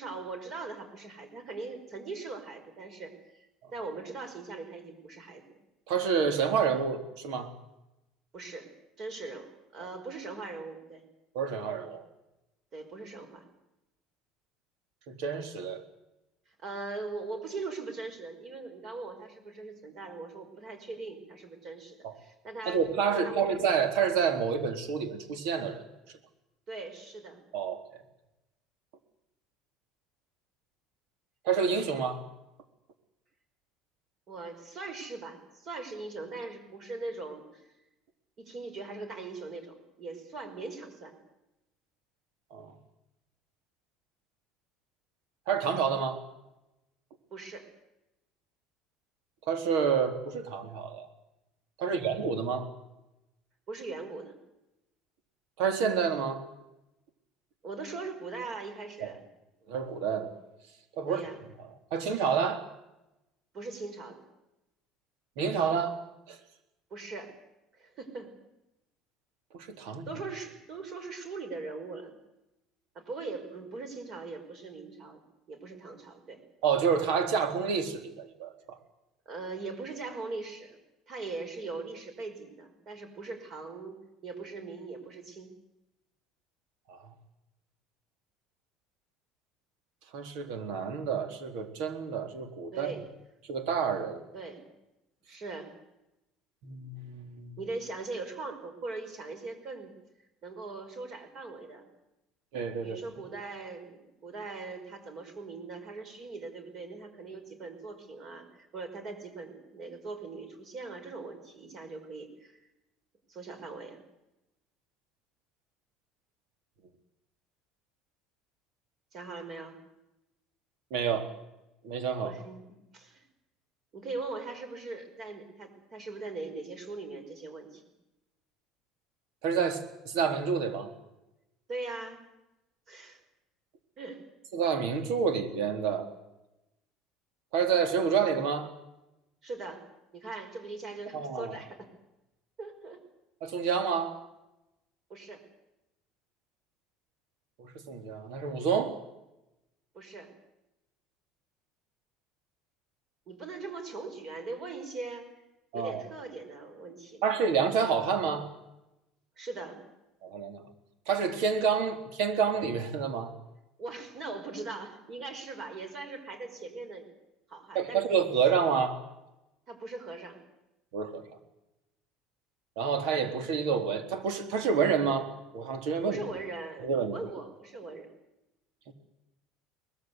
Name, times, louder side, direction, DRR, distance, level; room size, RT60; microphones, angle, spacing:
voice 1, 0.0-3.5 3.7-5.5 8.3-8.7 9.0-11.0 12.7-13.4 16.6-22.8 23.1-23.5 26.7-27.4 34.3-37.6 38.4-41.2 47.3-47.7 51.8-52.1 53.7-54.4 57.6-59.3 61.1-61.4 63.5-64.3 66.9-67.3 67.7-68.3 70.1-72.1 73.0-75.2 75.5-76.4 79.3-80.8 81.1-85.5 92.7-93.0 94.3-94.7 95.3-95.7 97.6-99.9 100.4-101.9 102.8-112.6 113.3-114.0 119.1-119.8 122.2-122.6 122.9-123.3 123.9-127.8 131.7-132.2 132.9-133.2 134.0-134.2 139.4-139.8 140.1-141.9 142.6-143.0 145.1-145.4 149.9-150.3 153.3-155.3 155.7-157.3 159.4-159.8 163.8-167.1 167.5-168.2 169.7-170.4 176.0-178.1, right 3 dB, 35° right, 8 dB, 5.3 m, -40 dB
voice 2, 5.9-7.5 11.3-12.0 15.1-15.8 22.0-22.1 22.7-25.8 27.5-27.8 31.4-32.2 42.5-42.7 45.5-46.2 49.5-51.1 51.8-52.7 55.6-56.4 59.0-59.1 59.7-60.3 61.0-61.2 61.9-62.7 65.4-66.0 66.3-66.4 69.7-70.1 76.6-78.8 86.9-87.0 90.1-92.9 93.5-94.3 96.6-97.5 102.5-103.0 120.9-121.3 121.8-122.4 129.4-130.9 134.5-136.1 137.5-138.7 141.1-141.6 143.4-144.2 147.6-149.0 155.7-156.0 157.2-158.5 160.2-160.6 161.1-163.3 167.7-169.0 170.9-171.2 172.8-175.3 175.5-176.2 176.8-177.2 178.9-179.0, right 6 dB, 75° right, 7 dB, 4.0 m, -29 dB
23.5 x 20.5 x 8.0 m, 0.92 s
cardioid pair, 170°, 0 cm